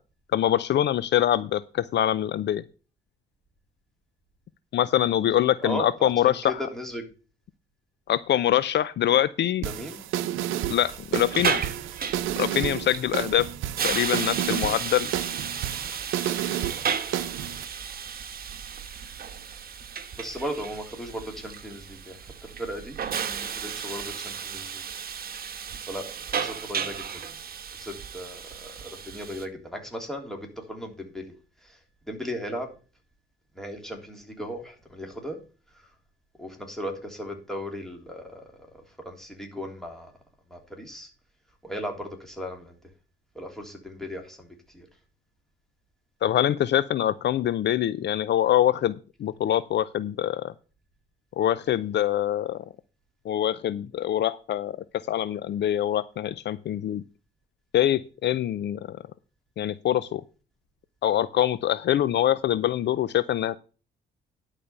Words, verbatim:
طب ما برشلونه مش هيلعب في كاس العالم للانديه مثلا، وبيقول لك ان اه اقوى عشان مرشح كده بنسبة. اقوى مرشح دلوقتي. ده مين؟ لا، رافينيا. رافينيا مسجل اهداف تقريبا نفس المعدل. بس برضه هم ما خدوش برضه تشامبيونز ليج، يعني حتى الفرقة دي ما خدتش برضه تشامبيونز ليج. فلا فرصته ضئيلة جدا، فرصة آه، رافينيا ضئيلة جدا، عكس مثلا لو جيت تقارنه بديمبلي. ديمبلي هيلعب نهائي الشامبيونز ليج اهو، احتمال ياخدها، وفي نفس الوقت كسب الدوري الفرنسي ليج واحد مع مع باريس، وهيلعب برضه كاس العالم للانديه. فلا فرصة ديمبلي احسن بكتير. طب هل انت شايف ان ارقام ديمبélé، يعني هو اه واخد بطولات، واخد واخد وواخد وراح كاس عالم للانديه، وراح نهائي الشامبيونز ليج، شايف ان يعني فرصه او ارقامه تؤهله ان هو ياخد البالون دور، وشايف انها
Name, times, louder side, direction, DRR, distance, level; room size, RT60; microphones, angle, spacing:
voice 1, 0.3-2.6 4.7-6.6 8.1-9.7 10.7-11.6 12.4-13.5 13.8-15.1 46.2-50.5 51.4-52.6 53.2-54.7 55.1-57.0 57.7-59.0 59.6-60.2 61.0-63.6, left 11 dB, 60° left, 15 dB, 0.5 m, -24 dB
voice 2, 5.6-7.1 9.6-10.0 14.6-14.8 20.1-23.0 23.5-24.8 25.9-26.0 26.3-27.0 27.8-31.2 31.6-31.8 32.1-32.7 33.5-35.4 36.4-38.7 39.0-40.1 40.5-41.1 41.6-42.8 43.3-44.9, equal, ahead, 2 dB, 3.2 m, -36 dB
sound 1, 9.6-17.7, right 12 dB, 90° right, 0.8 m, -31 dB
Hiss, 10.8-29.5, right 7 dB, 50° right, 1.3 m, -33 dB
11.0 x 5.0 x 6.8 m, 0.35 s
cardioid pair, 90°, 20 cm